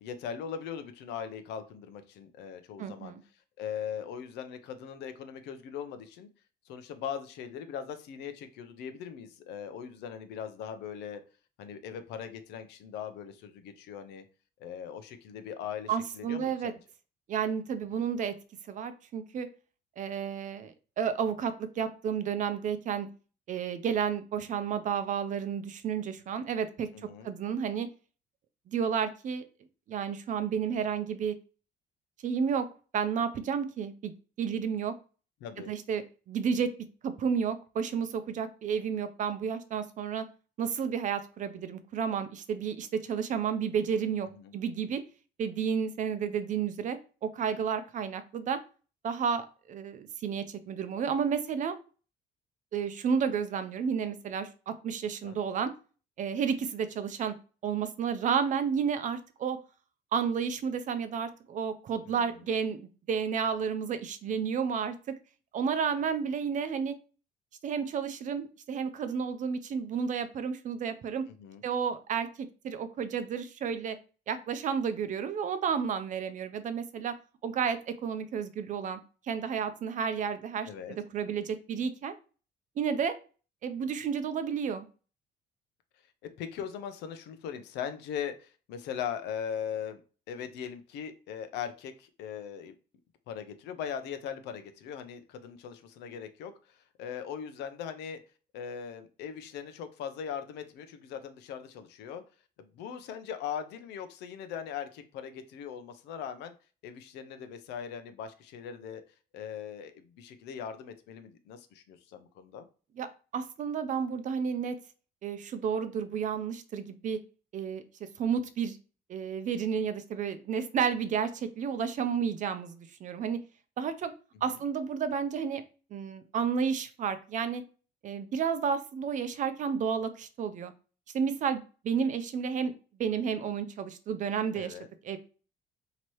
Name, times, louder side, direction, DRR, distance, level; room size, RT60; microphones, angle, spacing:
voice 1, 0.0-3.1 3.6-6.3 6.7-11.2 11.6-14.2 14.6-16.8 26.9-27.3 35.4-35.7 44.4-44.5 55.2-55.4 62.0-62.4 71.3-71.6 80.6-81.0 86.2-90.0 90.3-92.7 93.3-98.2 98.5-102.2 102.6-106.5 106.8-109.0 109.3-112.7 124.4-124.6 134.5-134.9, left 8 dB, 85° left, 9 dB, 0.6 m, -40 dB
voice 2, 2.8-3.2 15.9-16.7 17.3-18.3 18.7-19.5 20.0-23.1 23.5-26.9 27.2-27.9 28.7-29.4 29.9-31.3 32.2-32.7 32.9-34.9 35.7-36.7 37.0-40.2 40.6-44.3 44.5-45.0 45.4-47.0 47.2-48.6 49.0-51.7 52.7-55.7 56.2-57.3 57.6-59.6 60.1-64.9 65.5-66.9 67.6-71.2 71.6-74.0 74.3-77.1 77.4-79.0 79.3-82.1 82.8-83.1 83.6-84.9 113.0-113.1 113.3-114.8 115.2-117.2 117.5-117.8 118.2-118.8 119.1-123.4 123.8-124.1 124.4-125.6 125.9-127.6 128.0-130.7 131.1-132.7 133.0-134.7 135.0-135.2, right 7 dB, 50° right, 10 dB, 0.5 m, -31 dB
3.0 x 2.9 x 4.5 m, 0.36 s
cardioid pair, 110°, 17 cm